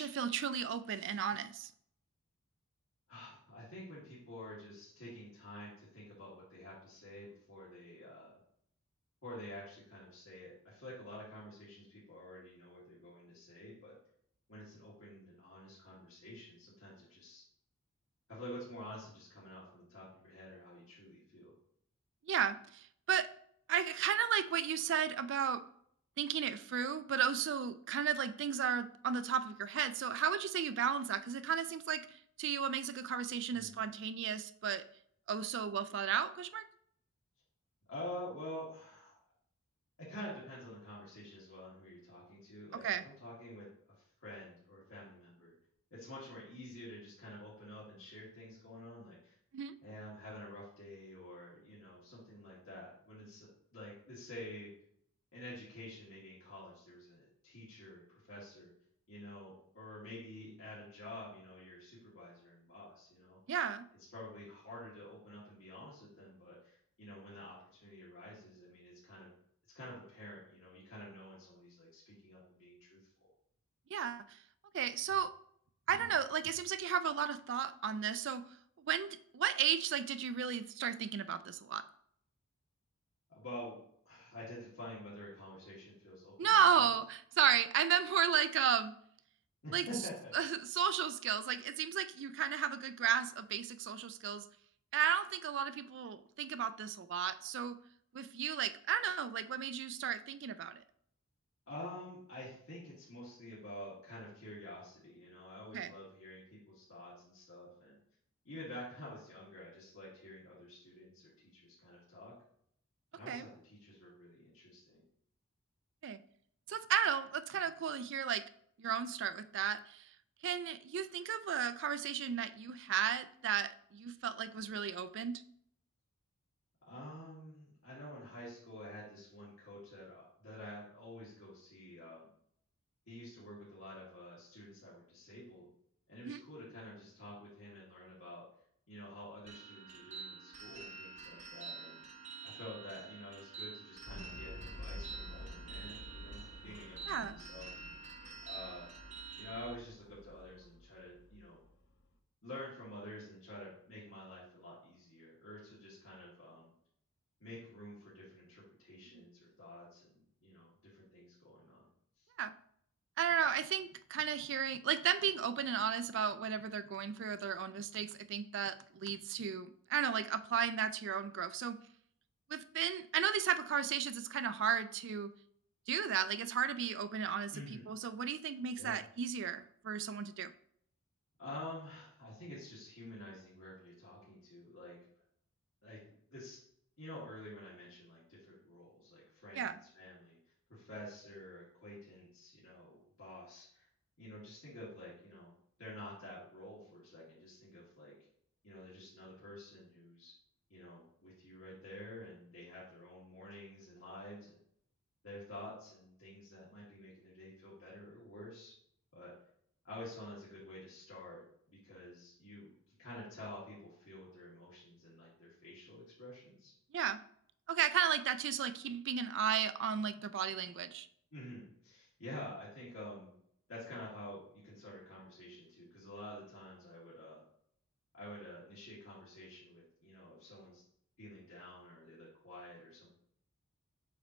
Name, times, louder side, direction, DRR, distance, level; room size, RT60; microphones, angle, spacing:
voice 1, 0.0-1.7 22.3-23.3 23.7-25.6 26.2-34.8 35.3-36.6 42.8-43.0 49.5-49.7 63.5-63.8 73.9-74.4 74.7-75.3 75.9-78.4 78.8-81.8 86.4-88.9 89.7-89.9 90.3-94.5 94.9-97.8 98.1-100.8 105.7-105.9 113.3-113.5 116.0-116.2 116.7-118.4 118.8-120.1 120.4-125.4 136.2-136.4 147.1-147.4 162.4-162.5 163.2-171.8 172.5-175.3 175.9-180.5 189.6-189.8 216.9-217.2 217.7-221.1, right 8 dB, 60° right, 14 dB, 0.4 m, -34 dB
voice 2, 3.1-8.4 9.2-13.9 14.5-17.4 18.3-21.5 33.5-33.8 37.9-39.1 40.1-43.7 44.2-45.5 45.9-49.3 49.8-54.7 55.3-58.7 59.1-63.4 64.1-69.3 69.7-73.0 83.3-83.8 84.0-86.9 89.6-90.3 101.7-108.0 108.4-112.3 113.1-115.0 126.9-132.3 133.1-135.7 136.1-138.4 138.9-142.0 142.4-147.7 148.5-148.9 149.4-151.6 152.4-156.7 157.4-161.9 162.2-162.3 177.5-177.9 178.7-179.0 181.4-185.0 185.8-186.0 186.3-186.6 187.0-190.4 190.7-193.9 194.2-195.5 195.8-198.1 198.6-200.3 200.7-204.5 205.2-208.7 209.1-209.3 209.8-211.4 211.7-212.7 213.0-216.7 221.3-223.3 223.7-227.4 228.1-230.8 231.2-233.1, left 1 dB, 85° left, -8 dB, 2.2 m, -49 dB
sound 1, 139.5-149.8, right 5 dB, 35° right, 0.8 m, -49 dB
sound 2, 144.1-152.1, left 1 dB, 55° left, 0.6 m, -51 dB
7.2 x 5.1 x 3.1 m, 0.66 s
head